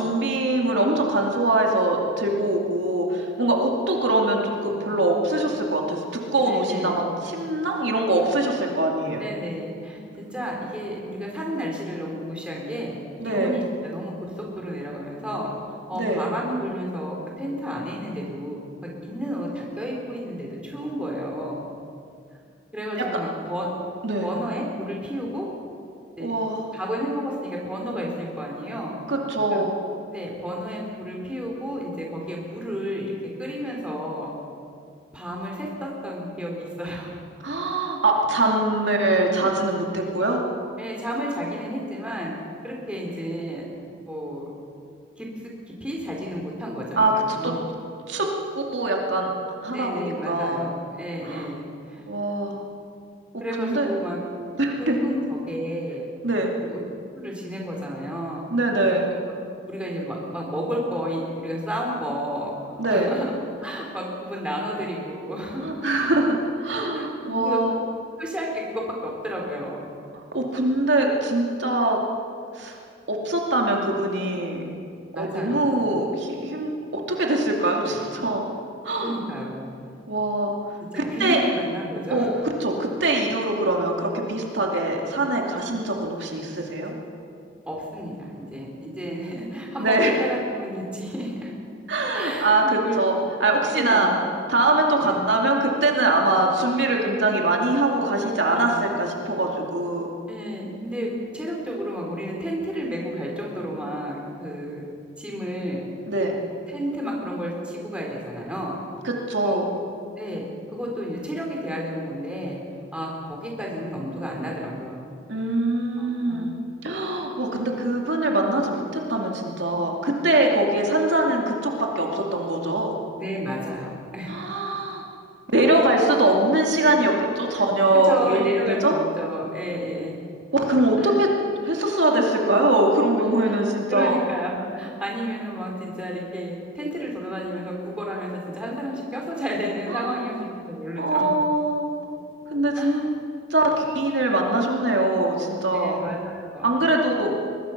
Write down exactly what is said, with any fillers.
준비물을 엄청 간소화해서 들고 오고 뭔가 옷도 그러면 쪼끔 별로 없으셨을 것 같아서 두꺼운 옷이나 막 네네. 침낭 이런 거 없으셨을 거 아니에요. 네네. 진짜 이게 우리가 산 날씨를 너무 무시한 게 기온이 네. 진짜 너무 고속도로 내려가면서 어 네. 바람이 불면서 그 텐트 안에 있는데도 막 있는 옷 다 껴입고 있는데도 추운 거예요. 그래 가지고 약간 막 버 네. 버너에 불을 피우고 네 와. 밥을 해 먹었으니까 버너가 있을 거 아니에요. 그러니까 그쵸. 네 버너에 불을 피우고 인제 거기에 물을 이렇게 끓이면서 밤을 샜었던 기억이 있어요. 아 잠을 자지는 못했고요? 예 잠을 자기는 했지만 그렇게 인제 뭐 깊숙 깊이 자지는 못한 거죠. 아 그쵸. 또 춥고 약간 하다 네네. 보니까. 맞아요. 예예. 와. 어 그래 근데 가지고 막 네. 둥근 벽에 네. 그 하루를 지낸 거잖아요. 네네. 막 우리가 이제 막 막 먹을 거 이 우리가 싸온 거 네. 막 부분 나눠 드리고 그래서 와. 표시할 게 그것밖에 없더라고요. 어 근데 진짜 없었다면 그분이 어 맞아요. 너무 히 힘 어떻게 됐을까요? 진짜. 그러니까요. 와 진짜 그때 그림이 맞나 보죠. 어 그쵸. 그때 이후로 그러면 그렇게 비슷하게 산에 가신 적은 혹시 있으세요? 없습니다. 인제 인제 한 번 못 가 네. 봤을 뿐이지. 아 그쵸. 아 혹시나 네네. 다음에 또 간다면 그때는 아마 준비를 굉장히 많이 하고 가시지 않았을까 싶어 가지고. 예. 근데 체력적으로 막 우리는 텐트를 메고 갈 정도로 막 그 짐을 네. 텐트 막 그런 걸 지고 가야 되잖아요. 그거 그쵸. 네. 그것도 이제 체력이 돼야 되는 건데 아 거기까지는 엄두가 안 나더라고요. 음. 와 근데 그분을 만나지 못했다면 진짜 그때 거기에 산사는 그쪽밖에 없었던 거죠? 네 맞아요. 내려갈 수도 없는 시간이었겠죠? 그쵸. 저녁이 내려갈 수가 그죠? 없죠. 예예. 와 그럼 어떻게 했었어야 됐을까요? 그런 경우에는 진짜. 그러니까요. 아니면은 막 진짜 이렇게 텐트를 돌아다니면서 구걸하면서 진짜 한 사람씩 껴서 자야 되는 상황이었을지도 모르죠. 어 근데 진짜 귀인을 만나셨네요 진짜. 네 맞아요. 안 그래도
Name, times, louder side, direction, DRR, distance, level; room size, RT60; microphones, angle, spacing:
voice 1, 0.0-9.3 13.2-13.6 15.9-16.2 23.1-23.2 24.0-24.3 26.2-26.7 29.1-29.8 37.4-40.4 46.9-47.5 48.1-49.3 49.6-50.7 51.2-51.5 52.1-52.6 53.6-53.9 54.6-55.0 56.2-56.5 58.5-59.1 62.8-63.1 65.6-67.7 70.1-72.0 72.6-72.8 73.1-74.6 75.1-78.5 78.8-79.2 80.1-80.5 80.9-81.4 82.1-82.3 82.6-86.9 89.8-90.1 91.9-93.1 93.4-94.1 94.5-100.1 106.1-106.3 109.0-109.7 115.3-116.5 116.8-123.0 124.3-125.0 125.5-129.0 130.5-131.3 131.6-134.2 139.9-140.2 141.0-141.9 142.5-143.0 143.5-146.0 146.6-147.3, right 2 dB, 70° right, 0 dB, 2.6 m, -23 dB
voice 2, 6.4-7.1 9.1-12.9 13.2-15.5 15.9-21.6 22.7-23.7 24.2-25.5 26.2-26.4 26.7-29.0 29.5-29.6 30.1-33.1 33.4-34.3 35.1-37.2 39.4-39.5 40.8-42.4 42.6-43.7 44.0-44.5 45.2-45.5 45.8-47.6 49.7-52.1 53.4-54.2 54.8-56.1 56.6-56.8 57.1-58.4 58.9-59.0 59.7-65.7 65.9-66.2 66.9-67.6 68.2-69.8 75.1-75.7 79.0-79.7 80.9-82.3 87.7-91.5 92.1-93.0 93.6-94.3 94.9-95.4 98.5-99.0 100.3-104.8 105.2-105.9 106.7-108.8 109.4-109.6 110.2-110.4 110.7-112.6 112.9-115.0 116.0-116.5 123.2-124.3 128.0-130.2 131.0-131.1 133.2-133.6 133.9-141.3 142.8-143.1 145.7-146.7, equal, 5° right, -2 dB, 4.2 m, -31 dB
23.0 x 21.0 x 6.0 m, 2.3 s
head